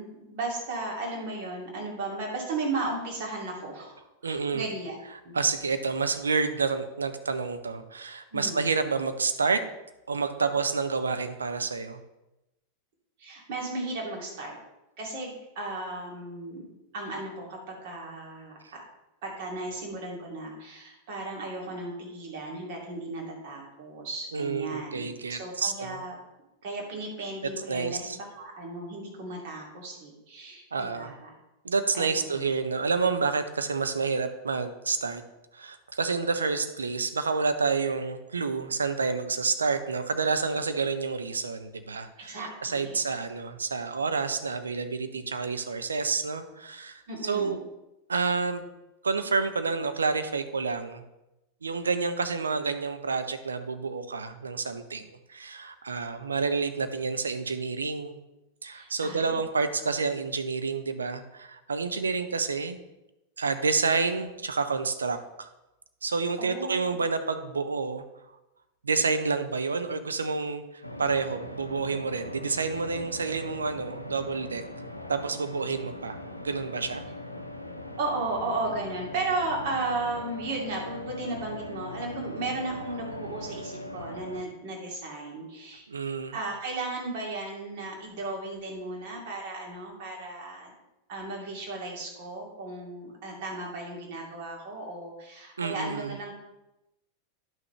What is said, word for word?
Basta alam mo yun, ano ba, ma basta may maumpisahan ako, Mm. ganyan. Oh, sige ito mas weird na na tanong 'to. Mas Hmm. mahirap ba mag-start o magtapos ng gawain para sa'yo? Mas mahirap mag-start. Kasi, um, ang ano ko kapagka a pagka nasimulan ko na, parang ayoko ng tigilan hangga't hindi natatapos, Hmm, ganyan. okey So gets, no. kaya kaya pini-pending ko That's 'yan dahil nice. baka ano, hindi ko matapos, eh. Oo. Kaya That's nice to ayun. hear 'no. Alam mo bakit kasi mas mahirap mag-start? Kasi in the first place baka wala tayong clue saan tayo magsa-start 'no. Kadalasan kasi gano'n yung reason, 'di ba? Aside Exactly. sa ano, sa oras na availability tsaka resources 'no. So, Mm. um, confirm ko lang 'no, clarify ko lang, yung ganyan kasi mga ganyang project na bubuo ka ng something, ah, mare-relate natin 'yan sa engineering. So, Ah. dalawang parts kasi ang engineering, 'di ba? Ang engineering kasi, ah, design tsaka construct. So, yung tinutukoy mo ba Oh. na pagbuo, design lang ba yun or gusto mong pareho, bubuuin mo rin? De-design mo na yung sarili mong ano, double deck tapos bubuuin mo pa, gano'n ba siya? Oo, oo, gano'n. Pero, um, yun nga, buti nabanggit mo. Alam ko meron akong nabubuo sa isip ko na na na design. Hmm. Ah, kailangan ba 'yan na i-drawing din muna para ano, para, ah, ma-visualize ko kung, ah, tama ba yung ginagawa ko o hayaan ko na Mm. lang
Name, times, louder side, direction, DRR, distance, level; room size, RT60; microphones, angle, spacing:
voice 1, 0.0-5.0 5.2-5.4 8.3-8.7 13.2-14.6 15.0-16.7 16.9-18.8 19.2-26.2 26.6-31.3 31.9-32.4 42.2-43.0 47.1-47.6 58.7-59.4 66.4-67.0 78.0-85.9 86.3-90.7 91.1-96.3, right 2 dB, 50° right, -2 dB, 2.5 m, -35 dB
voice 2, 4.2-4.7 5.3-9.6 10.1-12.0 18.6-18.7 24.3-26.0 27.7-28.2 30.7-31.1 31.6-35.2 35.5-47.6 48.1-48.7 49.0-51.0 51.6-58.2 58.6-62.8 63.4-65.5 66.0-68.0 68.8-74.6 75.1-76.2 76.4-77.0 85.9-86.4 95.6-96.2, right 4 dB, 75° right, 9 dB, 0.6 m, -29 dB
sound 1, 70.8-84.4, left 1 dB, 85° left, 0.6 m, -40 dB
10.5 x 6.0 x 3.2 m, 0.95 s
figure-of-eight pair, 90°, 0 cm